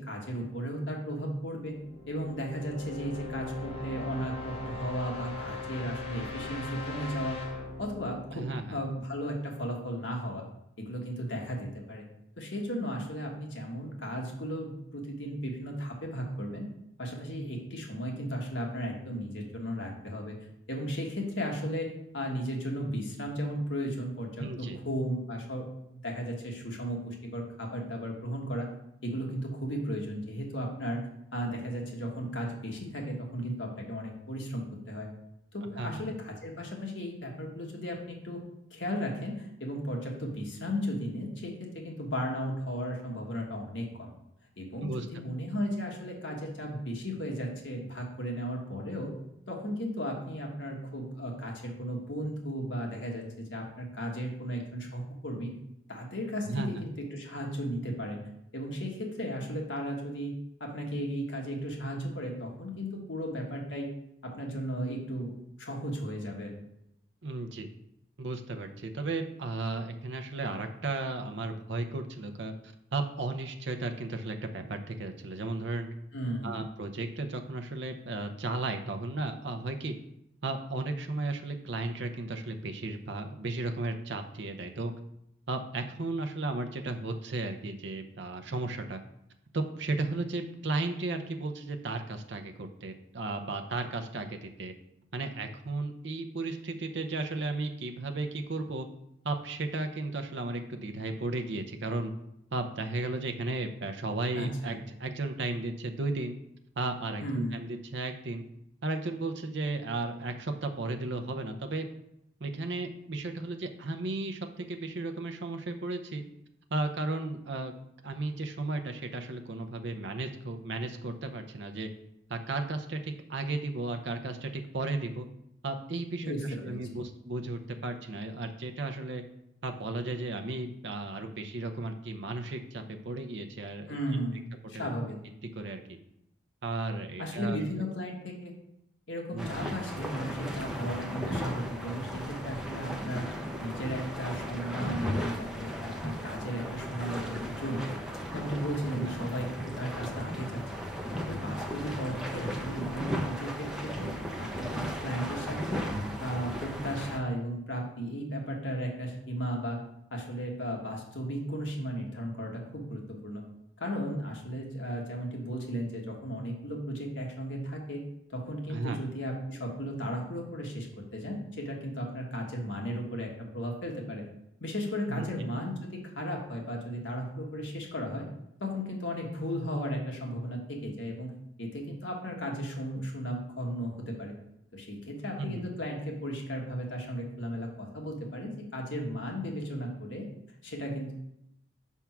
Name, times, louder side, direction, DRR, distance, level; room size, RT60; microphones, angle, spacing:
voice 1, 0.0-1.7 2.1-7.4 7.8-10.4 10.8-12.0 12.4-16.7 17.0-20.4 20.7-21.9 22.1-28.7 29.0-31.0 31.3-35.1 35.5-38.4 38.7-44.1 44.6-49.1 49.5-55.5 55.9-58.2 58.5-60.3 60.6-63.9 64.2-66.6 76.1-76.7 104.3-104.8 107.2-107.6 126.2-127.1 133.9-135.2 137.2-138.5 139.1-143.3 143.6-148.0 148.3-150.8 151.1-154.1 154.4-155.9 156.2-159.8 160.1-163.4 163.8-168.0 168.3-174.2 174.6-178.3 178.6-181.3 181.6-184.3 184.7-190.2 190.6-191.1, equal, 75° left, 0 dB, 1.4 m, -35 dB
sound 1, 1.6-9.4, left 2 dB, 30° left, 0.7 m, -40 dB
voice 2, 8.3-8.8 24.4-24.8 35.8-36.0 44.8-45.1 56.5-56.8 67.2-67.7 68.2-72.5 72.9-75.9 76.4-79.9 80.4-84.9 85.5-89.0 89.5-94.7 95.1-98.9 99.2-102.1 102.5-106.3 106.8-108.4 108.8-111.8 112.4-116.2 116.7-117.7 118.0-121.9 122.3-125.3 125.6-126.3 126.6-129.2 129.6-134.2 134.7-135.1 135.6-136.0 136.6-137.6 139.3-139.7 148.9-149.2 168.7-169.0 175.1-175.3 185.4-185.6, right 2 dB, 70° right, 6 dB, 0.6 m, -34 dB
sound 2, 139.4-157.2, equal, 5° right, 0.6 m, -36 dB
5.6 x 3.6 x 5.9 m, 0.79 s
head